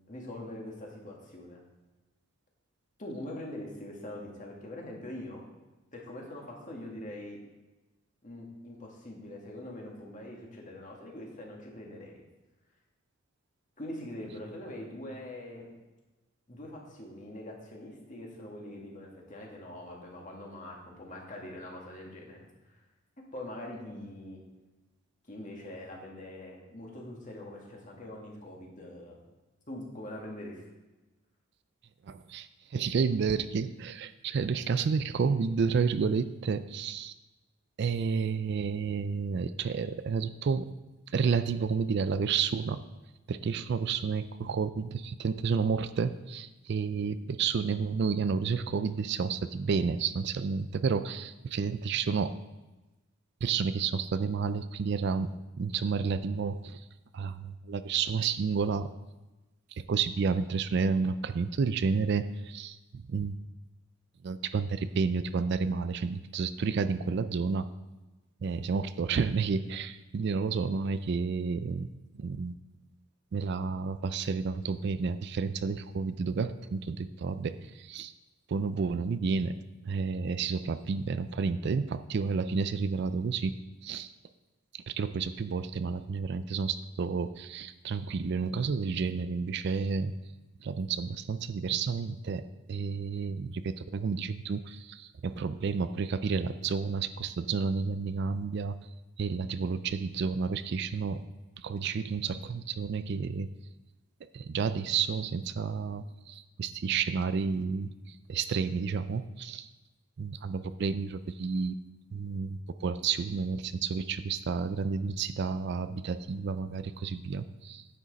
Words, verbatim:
risolvere questa situazione. Tu come prenderesti questa notizia? Perché per esempio io, per come sono fatto io, direi mh, impossibile, secondo me non può mai succedere una cosa di questa e non ci crederei. Quindi si creerebbero secondo me due, due fazioni, i negazionisti che sono quelli che dicono effettivamente no, vabbè, ma quando marca non può mai accadere una cosa del genere, e poi magari chi, chi invece la prende molto sul serio, come è successo anche con il Covid. Tu come la prenderesti? Dipende perché, cioè, nel caso del Covid, tra virgolette, eh, cioè, era tutto relativo, come dire, alla persona, perché ci sono persone che col Covid effettivamente sono morte e persone come noi che hanno preso il Covid e siamo stati bene sostanzialmente, però effettivamente ci sono persone che sono state male, quindi era insomma relativo alla persona singola e così via, mentre su un accadimento del genere mh, non ti può andare bene o ti può andare male, cioè nel senso, se tu ricadi in quella zona eh, sei morto, cioè non è che, quindi non lo so, non è che mh, me la passerei tanto bene, a differenza del Covid dove appunto ho detto vabbè, buono buono mi viene, eh, si sopravvive, non fa niente, infatti io alla fine si è rivelato così, perché l'ho preso più volte, ma alla fine veramente sono stato tranquillo. In un caso del genere invece la penso abbastanza diversamente e ripeto, poi come dici tu, è un problema pure capire la zona, se questa zona negli anni cambia e la tipologia di zona, perché ci sono, come dicevi tu, un sacco di zone che eh, già adesso, senza questi scenari estremi, diciamo, hanno problemi proprio di mh, popolazione, nel senso che c'è questa grande densità abitativa magari e così via.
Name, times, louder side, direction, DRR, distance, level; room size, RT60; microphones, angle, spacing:
voice 1, 0.1-1.6 3.0-5.4 5.9-7.4 8.2-12.2 13.8-15.8 16.5-22.4 22.7-22.8 23.3-24.4 25.3-29.2 29.7-30.6, left 1 dB, 35° left, -1 dB, 1.9 m, -43 dB
voice 2, 32.0-37.1 37.8-40.7 41.1-42.8 43.3-52.4 53.4-56.9 57.1-58.9 59.7-63.4 64.2-67.7 68.4-71.9 72.2-72.6 73.3-78.1 78.5-79.5 79.9-84.1 84.7-90.1 90.6-98.8 99.2-101.2 101.6-103.5 104.3-109.7 110.2-111.8 112.1-117.9, right 5 dB, 55° right, 13 dB, 0.3 m, -31 dB
9.7 x 7.4 x 4.0 m, 1.1 s
head